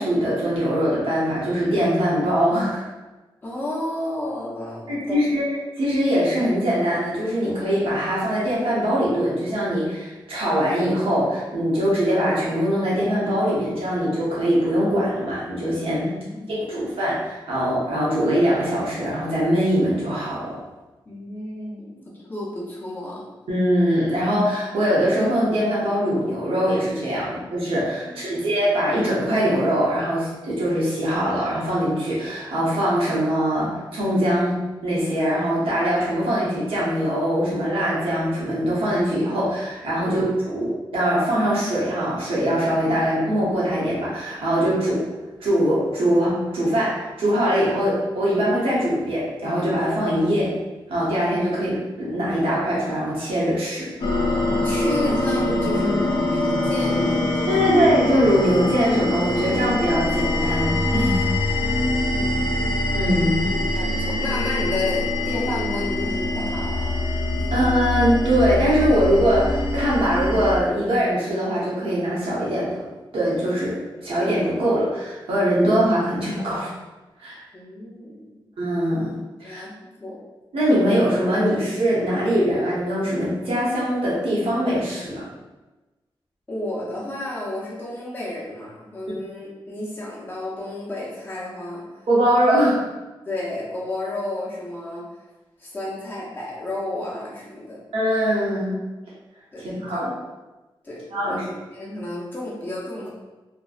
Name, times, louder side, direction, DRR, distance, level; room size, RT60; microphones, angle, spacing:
voice 1, 0.0-2.8 4.9-5.4 5.8-16.1 16.5-20.6 23.5-34.5 34.8-45.0 45.4-50.5 50.9-53.9 57.5-61.2 62.9-63.4 67.5-72.8 73.1-76.7 77.2-77.4 78.6-79.1 79.4-79.6 80.5-85.2 92.1-92.8 97.9-98.7 99.6-100.1 101.1-101.5, equal, 90° right, -7 dB, 0.9 m, -22 dB
voice 2, 3.4-5.3 16.1-16.7 21.1-23.2 28.2-28.5 40.0-40.2 54.4-57.5 61.6-62.7 63.7-66.9 77.5-78.4 79.4-79.7 80.0-80.2 86.5-91.9 93.3-95.0 95.6-97.8 99.5-100.1 100.8-103.1, left 1 dB, 20° left, -6 dB, 0.7 m, -31 dB
sound 1, 54.0-70.6, left 2 dB, 60° left, 0.4 m, -24 dB
2.6 x 2.1 x 2.4 m, 1.1 s
wide cardioid pair, 105°, 9 cm